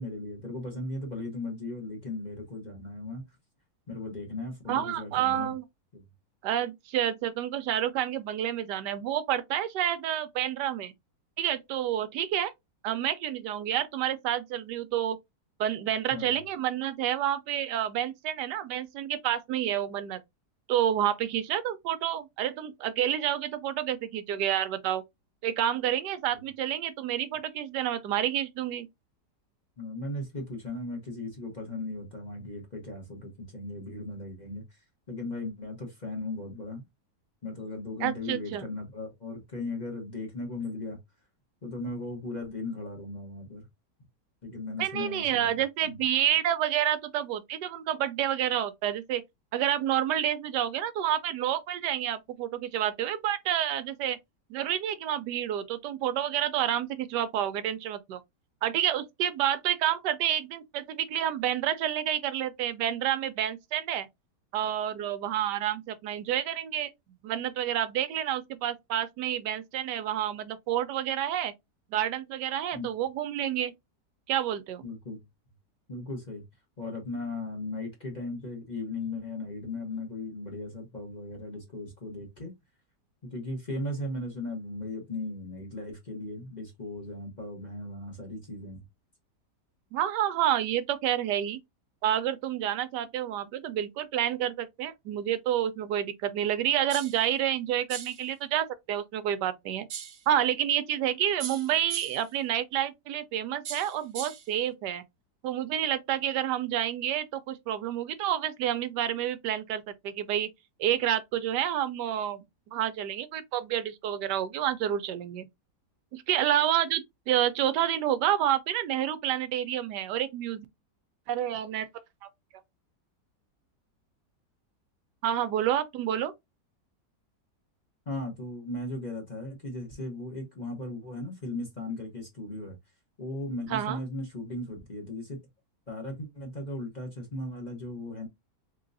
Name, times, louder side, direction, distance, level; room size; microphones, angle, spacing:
voice 1, 0.0-3.2 3.9-5.5 5.9-6.0 16.1-16.4 29.8-36.8 37.4-41.0 41.6-43.7 44.4-45.5 45.8-46.0 72.7-72.9 74.8-75.2 75.9-76.4 76.8-82.5 83.3-88.8 128.1-132.8 133.2-135.4 135.9-138.3, left 2 dB, 30° left, 1.1 m, -37 dB
voice 2, 4.7-5.6 6.4-10.9 11.4-12.5 12.8-15.2 15.6-20.2 20.7-25.0 25.4-28.9 38.0-38.6 44.8-49.2 49.5-54.2 54.5-58.2 58.6-64.1 64.5-66.9 67.2-71.5 71.9-73.7 74.3-74.9 89.9-91.6 92.0-99.8 100.3-105.0 105.4-110.5 110.8-115.5 116.1-120.7 121.3-121.9 122.2-122.3 125.2-126.3 133.7-134.0, right 11 dB, 80° right, 1.2 m, -29 dB
sound 1, 96.9-97.2 97.9-98.2 99.9-100.2 101.4-102.3 103.6-104.5, right 8 dB, 60° right, 0.5 m, -38 dB
3.8 x 3.3 x 2.5 m
omnidirectional pair, 1.8 m